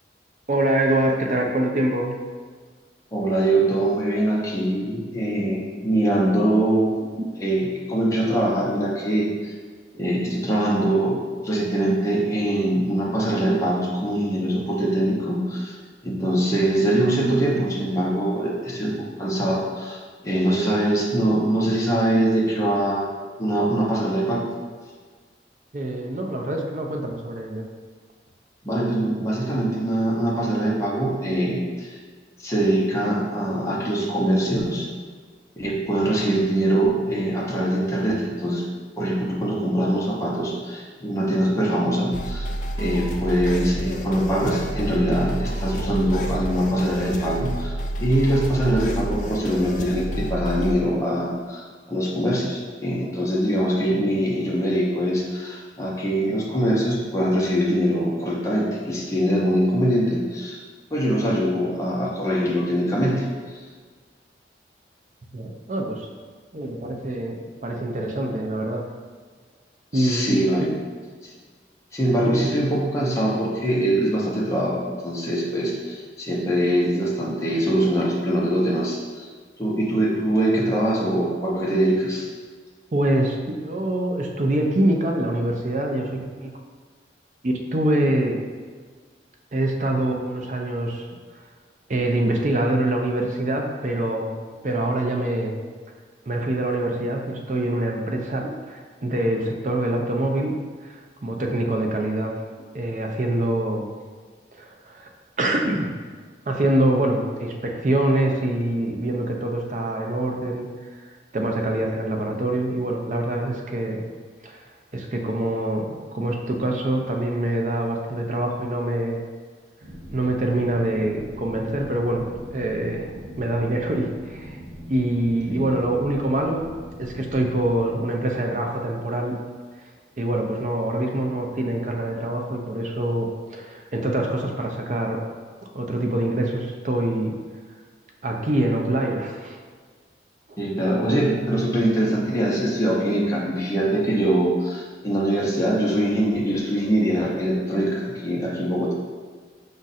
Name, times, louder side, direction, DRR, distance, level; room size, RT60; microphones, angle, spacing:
voice 1, 0.5-2.2 25.7-27.7 65.3-66.1 66.5-68.8 69.9-70.7 72.2-72.3 82.9-86.5 87.4-88.4 89.5-91.0 91.9-94.3 94.6-95.6 96.3-100.5 100.8-102.3 102.7-103.9 104.5-105.1 105.4-105.9 106.5-110.9 111.3-114.0 114.4-114.6 114.9-119.2 120.1-122.2 122.5-124.6 124.9-126.7 127.0-129.3 130.2-135.2 135.7-137.3 138.2-139.6, right 1 dB, 45° right, 2 dB, 0.5 m, -25 dB
voice 2, 3.1-7.0 7.4-9.5 9.9-11.2 11.4-15.7 16.0-23.1 23.4-24.5 28.6-32.0 32.4-34.9 35.6-38.6 39.0-42.5 42.7-60.6 60.9-63.3 69.9-70.8 71.9-79.3 79.6-82.3 125.5-125.6 140.6-148.9, right 1 dB, 15° left, -5 dB, 0.7 m, -23 dB
sound 1, 42.1-50.7, right 1 dB, 45° left, 0.4 m, -29 dB
sound 2, 119.8-127.8, equal, 60° right, 1.1 m, -41 dB
5.1 x 2.5 x 4.1 m, 1.5 s
head